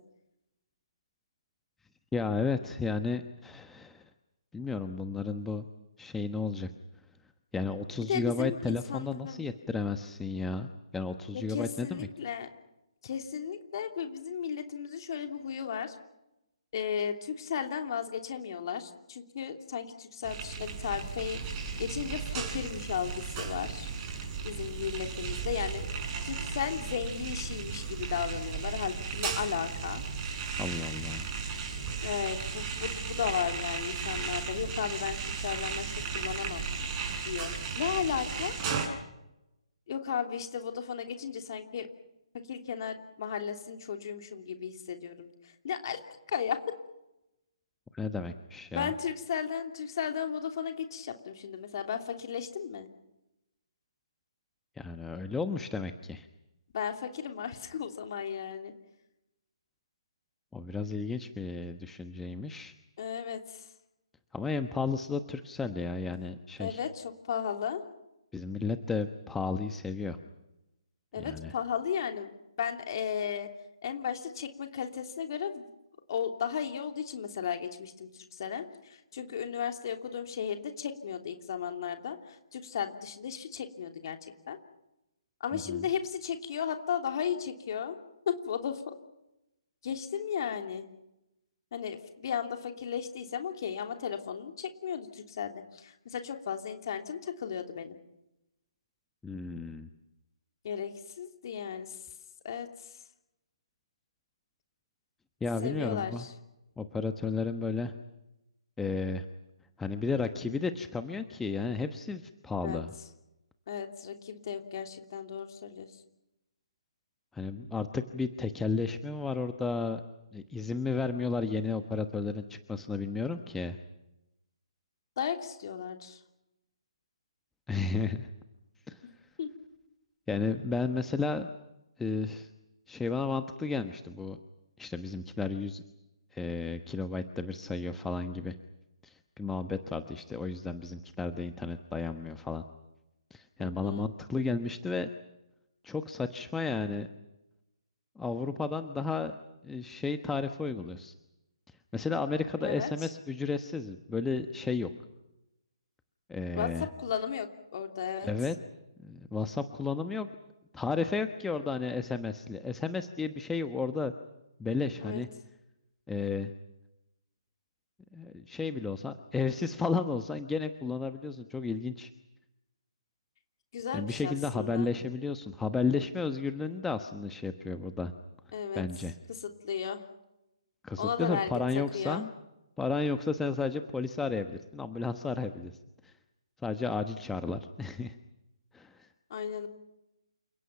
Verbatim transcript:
Ya evet yani bilmiyorum bunların bu şey ne olacak? Yani Bir otuz de bizim gigabayt telefonda nasıl tasarım yettiremezsin ya? Yani otuz ya gigabayt ne demek? kesinlikle kesinlikle ve bizim milletimizin şöyle bir huyu var. Ee, Turkcell'den vazgeçemiyorlar. Çünkü sanki Turkcell dışında bir tarifeyi geçince fakirmiş algısı var bizim milletimizde. Yani Turkcell zengin işiymiş gibi davranıyorlar. Halbuki ne alaka? Allah Allah. Evet, bu, bu, bu da var yani insanlarda. Yok abi ben Turkcell'den başka kullanamam diyor. Ne alaka? Yok abi işte Vodafone'a geçince sanki fakir kenar mahallesinin çocuğuymuşum gibi hissediyorum. Ne alaka ya? O ne demekmiş Ben ya? Turkcell'den Turkcell'den Vodafone'a geçiş yaptım şimdi mesela. Ben fakirleştim mi? Yani öyle olmuş demek ki. Ben fakirim artık o zaman yani. O biraz ilginç bir düşünceymiş. Evet. Ama en pahalısı da Turkcell ya. Yani şey Evet çok pahalı. bizim millet de pahalıyı seviyor. Evet Yani pahalı yani. Ben eee, en başta çekme kalitesine göre o daha iyi olduğu için mesela geçmiştim Turkcell'e. Çünkü üniversite okuduğum şehirde çekmiyordu ilk zamanlarda. Turkcell dışında hiçbir şey çekmiyordu gerçekten. hı Ama hı. şimdi hepsi çekiyor. Hatta daha iyi çekiyor. Vodafone. Geçtim yani. Hani bir anda fakirleştiysem okey ama telefonum çekmiyordu Turkcell'de. Mesela çok fazla internetim takılıyordu benim. Hmm. Gereksizdi yani. S- Evet. Ya bilmiyorum Seviyorlar. bu operatörlerin böyle eee, hani bir de rakibi de çıkamıyor ki. Yani hepsi pahalı. Evet. Evet. Rakip de yok. Gerçekten doğru söylüyorsun. Hani artık bir tekelleşme mi var orada? E, İzin mi vermiyorlar yeni operatörlerin çıkmasına bilmiyorum ki. Dayak istiyorlar. Yani ben mesela e, şey bana mantıklı gelmişti bu işte bizimkiler yüz e, kilobaytta bir sayıyor falan gibi bir muhabbet vardı işte o yüzden bizimkilerde internet dayanmıyor falan. Hı Yani bana hı. mantıklı gelmişti ve çok saçma yani Avrupa'dan daha e, şey tarife uyguluyorsun. Mesela Amerika'da S M S Evet. ücretsiz böyle şey yok. E, WhatsApp kullanımı yok orada. Evet. evet WhatsApp kullanımı yok. Tarife yok ki orada hani S M S'li. S M S diye bir şey yok orada beleş hani Evet. e, şey bile olsa evsiz falan olsan gene kullanabiliyorsun. Çok ilginç. Güzel Yani bir bir şey şekilde aslında. haberleşebiliyorsun. Haberleşme özgürlüğünü de aslında şey yapıyor burada bence. Evet. Kısıtlıyor. Ona Kısıtlıyor da tabii paran vergi takıyor. yoksa paran yoksa sen sadece polisi arayabilirsin, ambulansı arayabilirsin. Sadece acil çağrılar. Aynen.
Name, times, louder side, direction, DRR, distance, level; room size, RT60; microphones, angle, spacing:
voice 1, 2.1-4.0 4.5-5.7 6.0-6.7 7.5-12.1 30.6-31.3 47.9-48.9 54.8-56.3 60.5-62.7 64.3-66.8 68.3-70.2 71.2-71.5 85.5-85.8 99.2-99.9 105.4-106.3 106.8-107.9 108.8-109.2 109.8-112.9 117.3-120.0 120.3-123.8 127.7-128.3 128.9-129.0 130.3-131.5 132.0-132.5 132.9-134.4 134.8-135.8 136.3-138.5 139.0-142.6 143.3-145.1 145.8-147.1 148.2-149.3 149.6-151.1 151.9-154.9 156.3-156.9 158.2-158.6 159.0-160.3 160.7-164.1 164.6-165.3 166.1-166.5 168.1-172.1 173.9-178.1 178.7-179.1 180.8-182.3 182.8-185.7 186.0-186.1 186.6-188.2 188.7-189.1, left 4 dB, 5° left, 8 dB, 1.1 m, -33 dB
voice 2, 8.1-9.4 11.3-12.5 13.0-15.9 16.7-23.9 24.4-30.0 32.0-36.9 37.2-38.5 39.9-41.9 42.5-46.0 46.3-46.8 48.7-52.9 56.7-58.7 63.0-63.7 66.6-67.8 71.1-72.3 72.6-73.5 73.8-75.7 76.1-84.6 85.4-88.0 88.3-89.0 89.8-90.9 91.7-98.0 100.6-102.0 102.4-103.0 105.6-106.3 112.6-112.8 113.7-115.9 125.2-126.2 129.4-129.5 143.6-144.1 152.6-153.1 156.5-158.3 165.0-165.2 173.7-174.9 178.5-178.8 179.4-180.0 181.0-182.2 189.3-189.7, left 8 dB, 45° left, 5 dB, 3.0 m, -35 dB
sound 1, 20.2-38.9, right 5 dB, 25° right, 7.4 m, -35 dB
29.0 x 26.5 x 5.8 m, 0.88 s
figure-of-eight pair, 135°, 3 cm